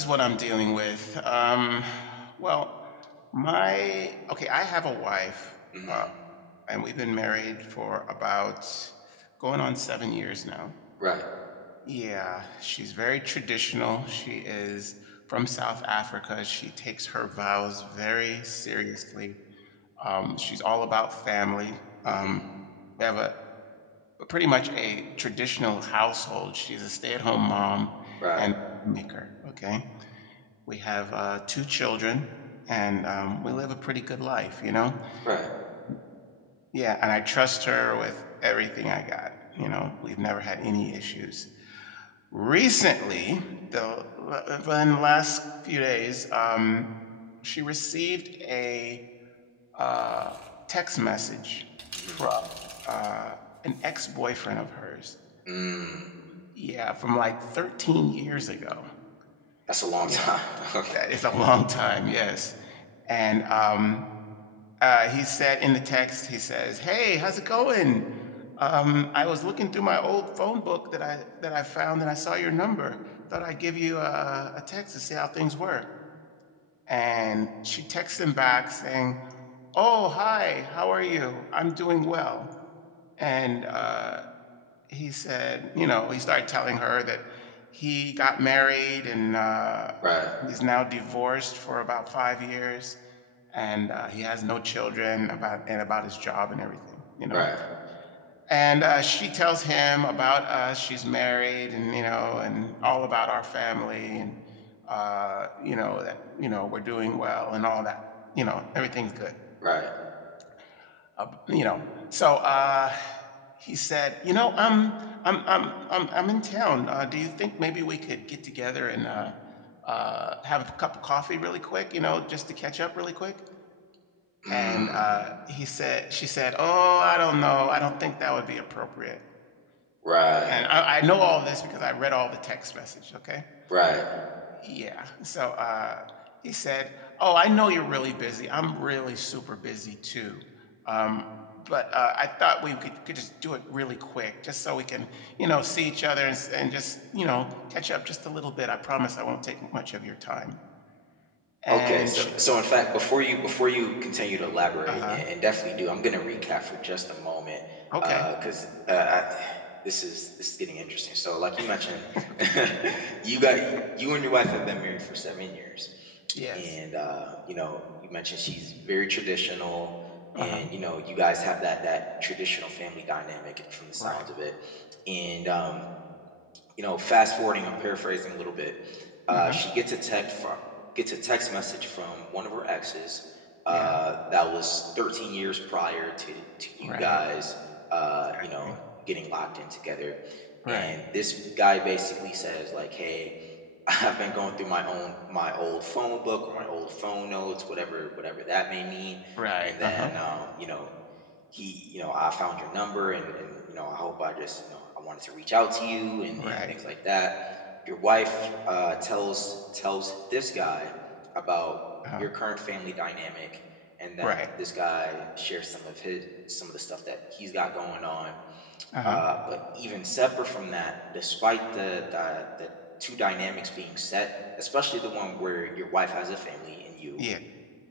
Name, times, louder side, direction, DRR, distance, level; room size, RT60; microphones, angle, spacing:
voice 1, 0.0-2.7 3.3-5.5 5.9-6.1 6.7-8.9 9.4-10.7 11.8-19.3 20.0-21.8 22.0-22.4 23.0-23.3 24.3-28.5 28.8-30.3 30.7-32.2 32.7-35.3 35.9-36.0 36.7-38.2 38.4-46.9 47.4-49.0 49.7-50.4 50.7-51.6 52.1-52.4 52.8-53.3 53.6-55.1 56.3-58.9 60.0-60.3 60.9-64.0 64.8-68.2 68.6-73.0 73.3-75.8 76.9-79.2 79.7-82.5 83.2-84.3 84.9-89.9 90.4-92.9 93.5-96.8 97.2-97.4 98.5-104.3 104.9-108.0 108.3-109.3 110.6-111.8 112.1-113.3 113.6-119.3 119.8-123.3 124.5-129.2 130.5-133.4 134.6-136.0 136.4-140.4 140.9-141.3 141.7-150.6 151.6-152.3 154.9-155.2 157.9-158.3 161.6-161.7 166.4-166.6 170.3-170.7 174.0-174.3 179.3-179.6 183.7-183.9 186.8-187.2 188.3-188.8 190.6-191.0 199.4-200.1 206.4-206.7 212.0-212.3 214.2-214.5 218.9-219.2 227.2-227.4, left 9 dB, 80° left, 10 dB, 0.6 m, -27 dB
voice 2, 5.7-6.1 11.0-11.2 22.1-22.3 28.2-28.5 35.3-35.5 51.9-52.3 55.5-56.1 59.7-61.3 90.0-90.3 97.3-97.6 109.6-109.9 124.4-125.0 130.0-130.6 133.7-134.1 151.7-166.2 166.5-169.9 170.4-175.9 176.8-180.6 181.0-183.2 183.7-187.5 187.9-188.8 189.1-193.5 193.9-200.9 201.5-207.3 207.9-210.9 211.3-211.8 212.2-213.5 214.0-218.8 219.0-222.7 223.0-224.3 224.6-227.4, equal, 15° right, 0 dB, 2.0 m, -29 dB
sound 1, 49.9-50.5 50.8-50.9 51.8-54.1, right 1 dB, 35° right, 2.1 m, -44 dB
25.5 x 12.0 x 2.7 m, 2.2 s
cardioid pair, 45°, 50 cm